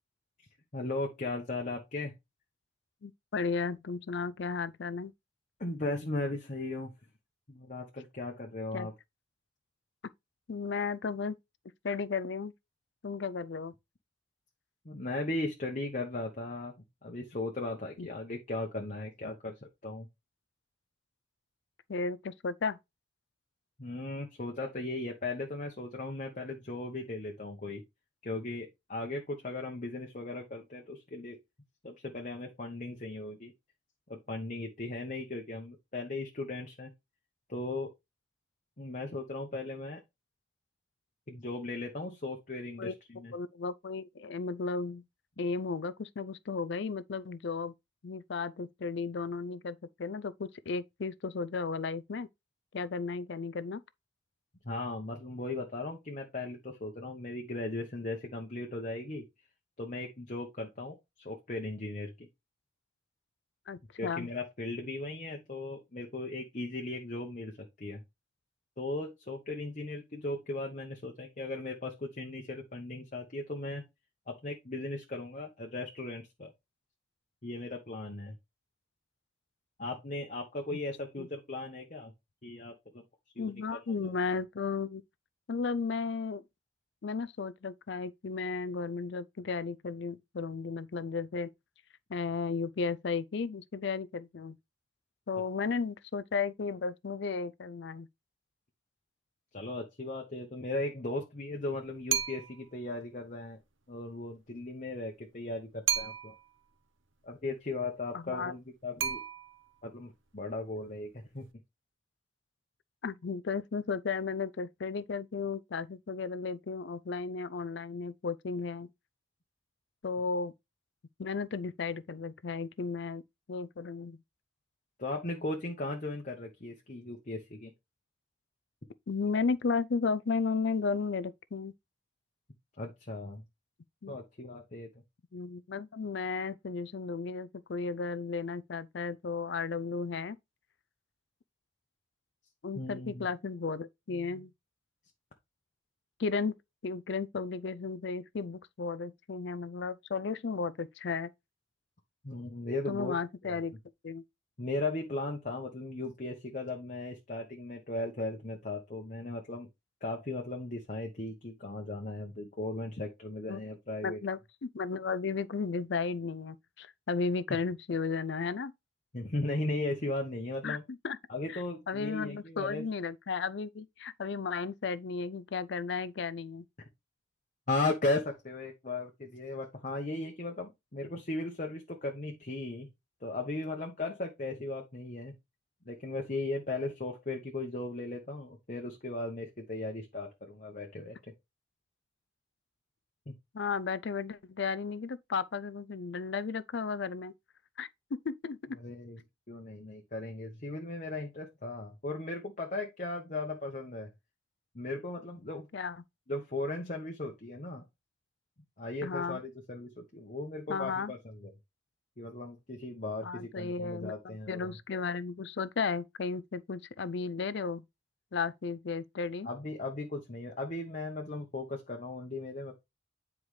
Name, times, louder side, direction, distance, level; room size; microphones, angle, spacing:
voice 1, 0.7-2.1 5.6-6.9 7.5-8.9 14.8-16.7 17.0-19.5 19.8-20.1 23.8-27.8 28.2-31.4 31.8-33.5 34.1-36.9 37.5-37.9 38.8-40.0 41.3-43.3 54.6-59.2 59.8-62.3 64.0-68.0 68.8-73.8 74.3-76.5 77.4-78.4 79.8-82.1 82.4-83.0 83.4-84.1 99.5-103.6 103.9-106.3 107.2-109.2 109.8-111.5 125.0-127.7 132.8-133.4 134.1-134.9 142.7-143.3 152.2-153.2 153.4-153.6 154.6-159.7 160.0-164.2 169.1-170.8 171.3-172.8 177.7-182.9 183.2-185.3 185.9-191.3 198.8-199.2 199.5-204.1 204.7-205.7 206.3-207.9 208.8-211.5 212.2-214.7 219.4-222.8, left 2 dB, 40° left, 1.0 m, -37 dB
voice 2, 3.0-5.1 8.7-8.9 10.5-11.4 11.8-12.5 13.0-13.7 18.0-18.1 21.9-22.8 42.8-43.0 43.3-45.0 45.4-47.7 48.0-52.3 52.7-53.8 63.7-64.3 80.7-80.8 81.2-81.3 83.4-85.0 85.5-86.4 87.0-91.5 92.1-94.6 95.3-98.1 108.1-108.5 113.0-118.9 120.0-120.5 121.2-123.2 123.5-124.2 129.1-131.7 134.0-134.2 135.3-140.4 142.6-144.5 146.2-146.5 146.8-151.3 152.9-153.7 154.0-154.2 163.5-163.6 164.0-168.7 170.6-171.2 171.5-176.6 193.5-197.3 197.8-198.8 205.7-206.0 209.0-209.4 210.7-211.1 213.2-217.8 218.3-219.5, left 5 dB, 60° left, 0.4 m, -34 dB
sound 1, 102.1-102.7 105.9-106.6 109.0-109.8, right 8 dB, 80° right, 0.9 m, -33 dB
9.5 x 4.8 x 3.2 m
head